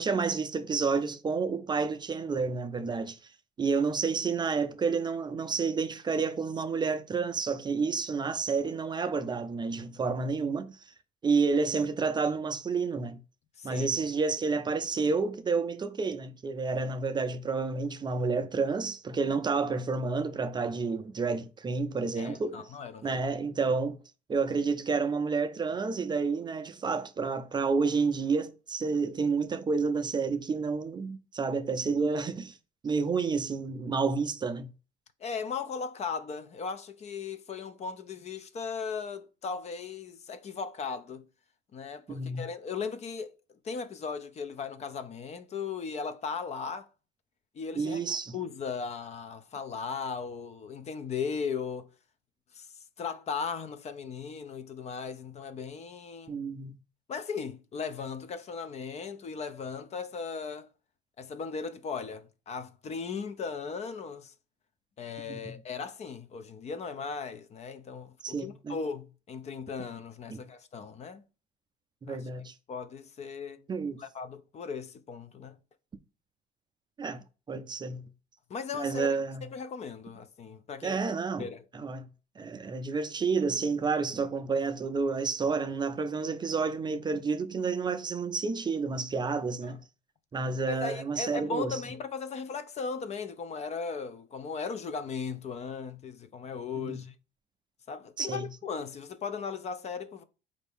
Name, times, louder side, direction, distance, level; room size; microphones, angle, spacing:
voice 1, 0.0-3.2 3.6-10.8 11.2-13.2 13.6-22.7 23.0-24.0 24.3-32.6 32.8-34.7 42.1-42.4 47.8-48.3 56.3-56.7 65.3-65.6 68.2-68.8 70.3-70.4 72.0-72.5 73.7-74.0 77.0-78.1 78.7-79.5 80.8-81.5 81.7-82.1 82.4-89.8 90.3-91.8 96.7-97.0 98.2-98.5, right 4 dB, 25° right, 0.4 m, -30 dB
voice 2, 22.2-23.2 35.2-41.3 41.7-43.4 43.6-46.9 47.5-51.9 52.5-52.7 53.0-56.4 57.1-60.7 61.2-64.3 65.0-71.2 72.1-72.3 72.7-73.6 74.0-75.6 78.5-81.0 81.4-81.6 89.6-89.8 90.7-97.1 97.9-100.2, left 5 dB, 40° left, 0.5 m, -37 dB
4.4 x 2.6 x 3.4 m
cardioid pair, 110°, 17 cm